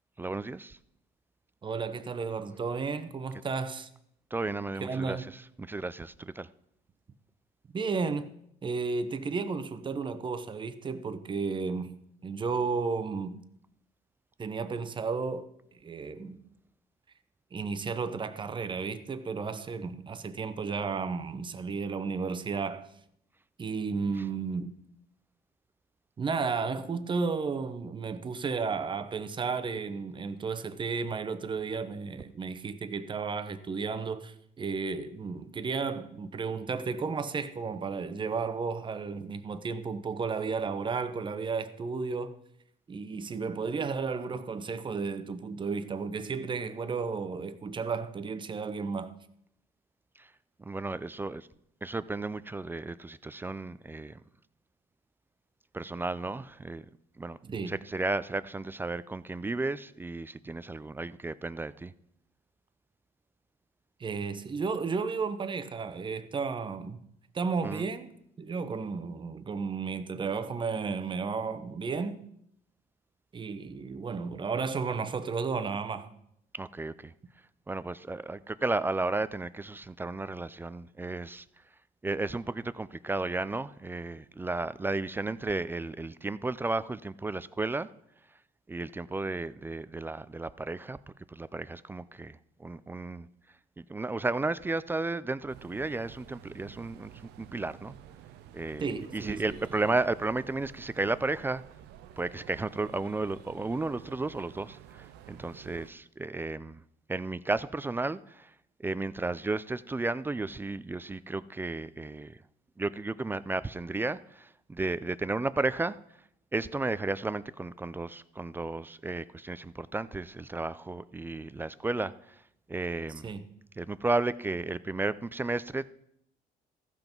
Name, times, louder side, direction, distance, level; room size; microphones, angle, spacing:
voice 1, 0.2-0.8 4.3-5.3 5.6-6.5 50.6-51.5 51.8-54.2 55.7-56.8 57.2-57.4 57.7-61.9 67.6-67.8 76.6-77.1 77.7-81.4 82.0-87.9 88.7-91.0 91.3-93.3 93.9-97.1 97.4-97.9 98.5-101.6 102.2-106.8 107.1-108.5 108.8-112.4 112.8-116.0 116.5-122.1 122.7-123.3 123.8-125.9, right 2 dB, 10° right, 0.3 m, -33 dB
voice 2, 1.6-3.9 4.8-5.3 7.7-8.3 8.6-11.9 12.2-13.4 14.4-15.5 15.8-16.4 17.5-22.9 23.6-24.8 26.2-42.4 42.9-49.1 57.4-57.7 64.0-67.0 67.3-72.2 73.3-76.1 98.8-99.6 123.2-123.5, right 5 dB, 30° right, 0.8 m, -33 dB
sound 1, 95.5-105.9, right 10 dB, 85° right, 0.7 m, -51 dB
15.0 x 5.9 x 5.2 m
cardioid pair, 110°, 17 cm